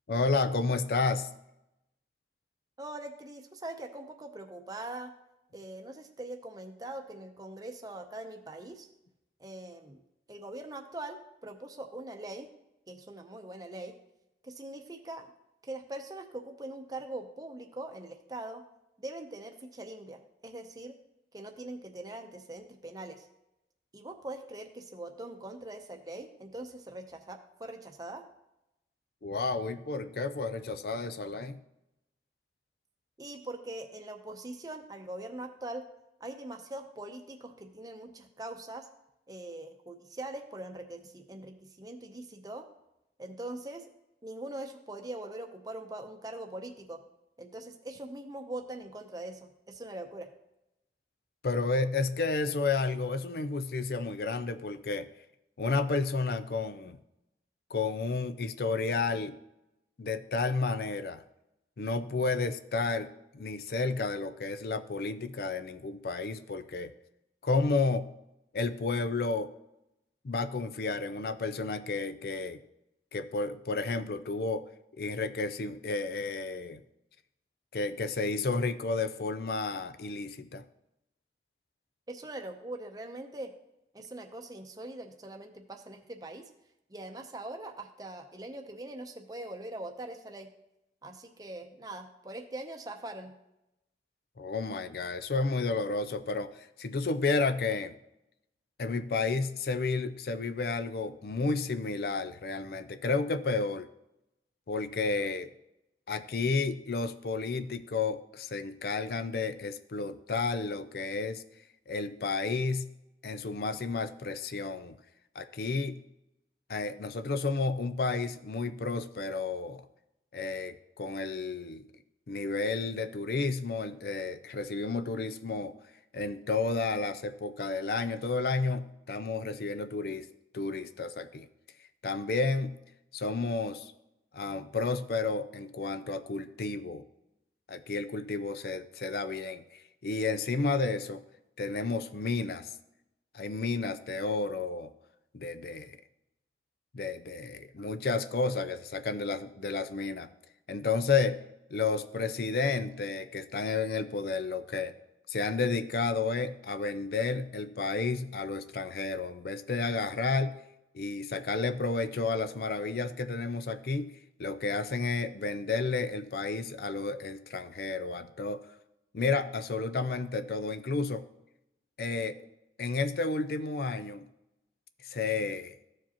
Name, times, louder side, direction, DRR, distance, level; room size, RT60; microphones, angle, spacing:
voice 1, 0.1-1.3 29.2-31.6 51.4-55.1 55.6-57.0 57.7-59.3 60.0-61.2 61.8-66.9 67.4-68.1 68.5-69.5 70.2-72.6 73.1-74.7 74.9-76.8 77.7-80.6 94.4-97.9 98.8-103.9 104.7-105.5 106.1-111.4 111.9-112.9 113.2-115.0 115.3-116.0 116.7-119.8 120.3-121.9 122.3-125.7 126.1-130.3 130.5-131.5 132.0-132.8 133.1-133.9 134.3-137.0 137.7-141.2 141.6-142.7 143.3-144.9 145.3-146.0 146.9-150.3 150.7-151.4 151.7-154.9 155.3-160.6 160.9-164.1 164.4-168.6 169.1-171.3 172.0-172.4 172.8-174.3 175.0-175.7, left 3 dB, 60° left, 12 dB, 0.4 m, -31 dB
voice 2, 2.8-5.1 5.5-8.9 9.4-10.0 10.3-12.5 12.9-13.9 14.4-15.3 15.6-18.6 19.0-21.0 21.3-23.3 23.9-28.2 33.2-35.9 36.2-38.9 39.3-42.6 43.2-43.9 44.2-47.0 47.4-50.3 82.1-83.5 83.9-86.5 86.9-90.5 91.0-93.3, right 1 dB, 20° right, 5 dB, 0.7 m, -42 dB
14.5 x 4.8 x 2.9 m, 0.88 s
head